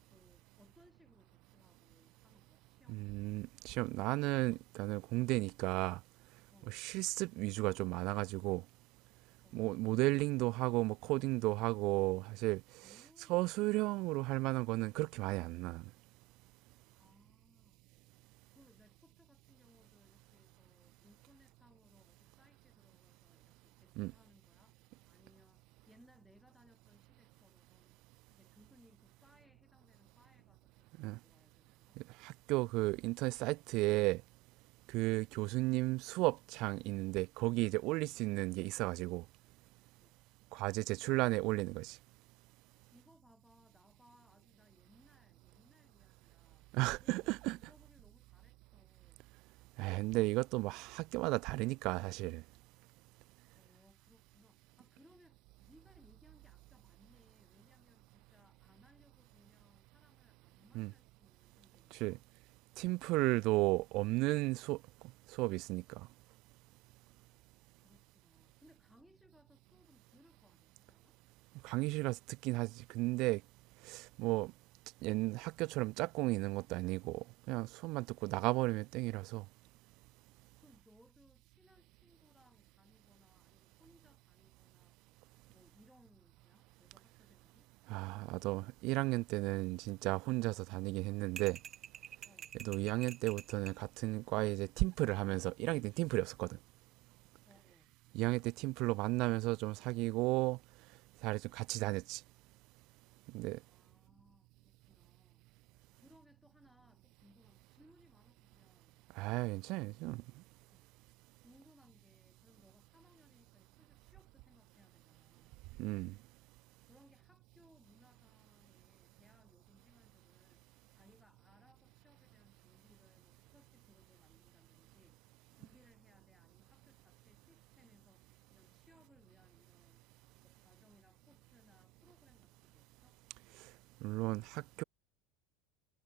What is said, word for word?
어떤 식으로 접근하고 하는 거야? 시험 볼 때? 음, 시험 나는 일단은 공대니까 어, 뭐 실습 위주가 좀 많아가지고 뭐 모델링도 하고 뭐 코딩도 하고 사실 서술형으로 할 만한 거는 그렇게 많이 안 나. 아, 그 레포트 같은 경우도 이렇게 해서 인터넷상으로 어디 사이트에 들어가서 이렇게 음, 제출하는 거야? 아니면 옛날 내가 다녔던 시대처럼 이제 교수님 그 과에 해당되는 과에 가서 예. 제출을 받아야 되는 거야? 학교 그 인터넷 사이트에 그 교수님 수업창 있는데 거기 이제 올릴 수 있는 게 있어가지고 과제 제출란에 올리는 거지. 이거 봐봐, 나 봐. 아주 나 옛날, 옛날 이야기야. 들어보길 너무 잘했어. 에 근데 이것도 뭐 학교마다 다르니까 사실. 어, 그렇구나. 아, 그러면 네가 얘기한 게 아까 맞네. 왜냐면 진짜 안 하려고 보면 사람을 안 음, 만날 수 있는 그치. 건데. 팀플도 없는 수, 수업이 있으니까. 그렇구나. 근데 강의실 가서 수업은 들을 거 아니야, 그러면? 강의실 가서 듣긴 하지. 근데 뭐 옛 학교처럼 짝꿍이 있는 것도 아니고 그냥 수업만 듣고 나가버리면 땡이라서. 그럼 너도 친한 친구랑 다니거나 아니면 혼자 다니거나 뭐 이런 거야? 너도 학교 생활이? 아, 나도 일 학년 때는 진짜 혼자서 다니긴 했는데 어, 그래도 이 학년 때부터는 같은 과에 이제 팀플을 하면서 일 학년 때 팀플이 없었거든. 어, 어. 이 학년 때 팀플로 만나면서 좀 사귀고 사실 좀 같이 다녔지. 근데 아, 그렇구나. 그러면 또 하나 또 궁금한 게 질문이 많아서 미안. 아 괜찮아 괜찮아. 궁금한 게 그럼 너가 삼 학년이니까 슬슬 취업도 생각해야 되잖아. 음. 그런 게 학교 문화상에 대학 요즘 생활들은 자기가 알아서 취업에 대한 준비를 뭐 스터디 그룹을 만든다든지 준비를 해야 돼 아니면 학교 자체 시스템에서 이런 취업을 위한 이런 뭐 과정이나 코스나 프로그램 같은 게 있어? 물론 학교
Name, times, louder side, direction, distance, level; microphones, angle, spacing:
voice 1, 0.0-3.3 6.5-6.9 9.4-9.7 12.8-13.4 16.9-17.8 18.5-28.0 28.3-32.0 34.9-35.2 37.8-38.0 40.0-40.7 41.4-41.6 42.9-46.7 47.0-49.3 50.5-50.7 53.5-62.3 67.0-71.2 80.6-85.0 85.5-88.5 92.2-92.7 97.4-98.0 101.4-101.6 103.6-105.5 106.0-109.1 110.7-110.9 111.4-115.6 116.9-130.1 130.4-133.3, equal, ahead, 7.3 m, -68 dB
voice 2, 2.9-6.0 6.7-8.6 9.5-12.9 13.3-15.8 24.0-24.1 31.0-31.2 32.2-34.2 34.9-39.2 40.5-42.0 46.7-47.6 49.8-52.4 60.7-60.9 61.9-62.2 62.8-64.8 65.3-66.0 71.6-73.4 73.8-74.5 75.0-79.4 87.9-91.6 92.6-96.6 98.1-100.6 101.2-102.2 103.3-103.6 109.2-110.2 115.8-116.1 134.0-134.8, right 22 dB, 50° right, 0.4 m, -34 dB
sound 1, 91.4-93.8, right 8 dB, 25° right, 3.1 m, -49 dB
supercardioid pair, 155°, 0 cm